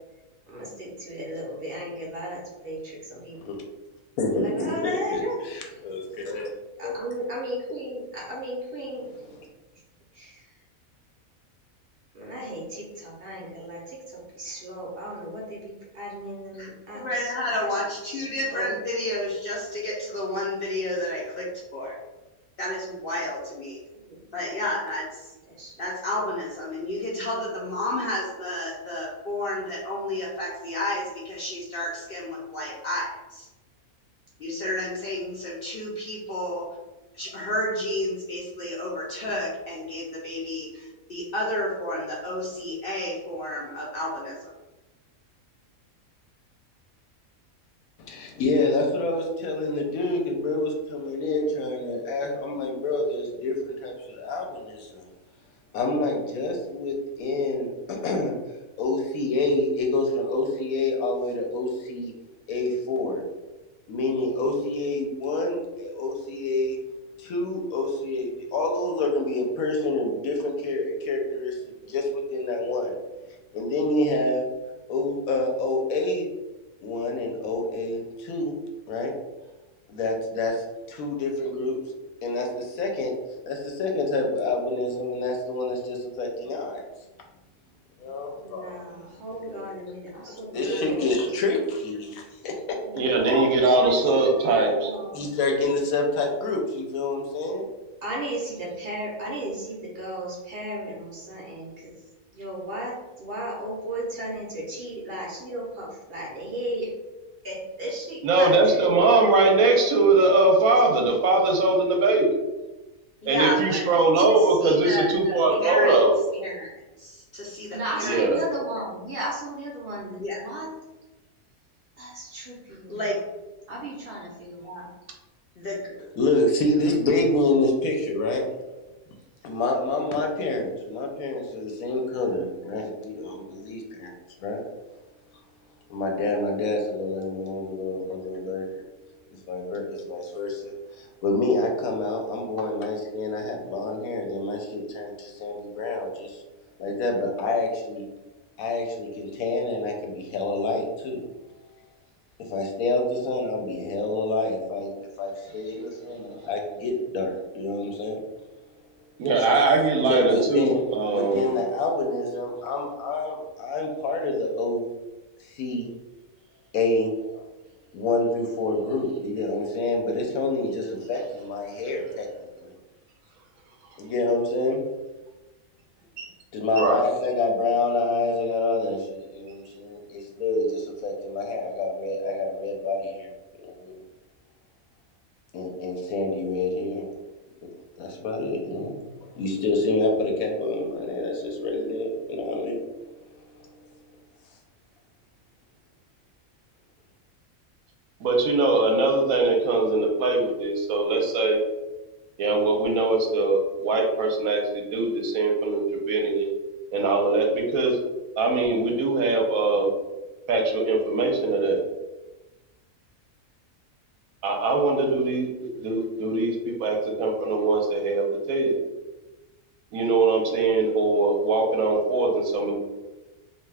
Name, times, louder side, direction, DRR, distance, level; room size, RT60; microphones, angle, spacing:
voice 1, 0.5-3.5 4.3-5.8 6.8-9.1 10.1-10.5 12.1-17.3 17.6-18.8 24.1-24.2 25.5-25.8 88.4-91.2 92.8-95.7 98.0-101.9 102.3-106.9 107.4-109.3 114.0-114.3 117.7-120.7 122.0-123.0 123.7-124.9, right 1 dB, 55° right, -3 dB, 0.7 m, -35 dB
voice 2, 4.2-5.2 5.5-6.5 6.8-6.9 48.0-55.1 55.7-58.4 58.8-62.1 62.5-63.2 63.9-66.8 67.2-72.9 73.5-74.5 74.9-76.3 76.8-78.5 78.9-79.1 79.9-81.8 82.2-83.1 83.5-86.8 88.0-89.1 89.4-89.6 90.3-92.8 95.1-97.7 126.2-128.5 129.4-134.1 134.4-134.6 135.9-138.8 139.3-146.4 146.8-148.1 148.6-151.2 152.4-158.2 159.4-159.7 160.1-160.8 161.1-164.8 165.4-165.9 166.7-167.5 167.9-172.7 174.0-174.8 176.5-183.3 183.6-184.0 185.5-187.1 187.6-187.7 188.0-192.8, left 2 dB, 75° left, 2 dB, 1.0 m, -27 dB
voice 3, 16.6-22.0 22.6-23.8 24.3-25.3 25.8-33.5 34.4-36.8 37.1-44.5 113.2-116.1 116.3-118.3 120.2-120.4 122.9-123.2 125.6-125.9, left 1 dB, 60° left, -5 dB, 0.6 m, -31 dB
voice 4, 92.9-94.9 108.2-112.4 113.3-116.1 118.0-118.4 159.2-161.4 176.2-176.3 176.7-177.0 198.2-201.6 202.4-206.5 206.9-208.0 208.4-209.9 210.5-211.8 214.4-215.5 215.8-218.8 219.9-222.8, right 3 dB, 80° right, 1 dB, 1.0 m, -21 dB
2.6 x 2.3 x 3.2 m, 1.1 s
omnidirectional pair, 1.5 m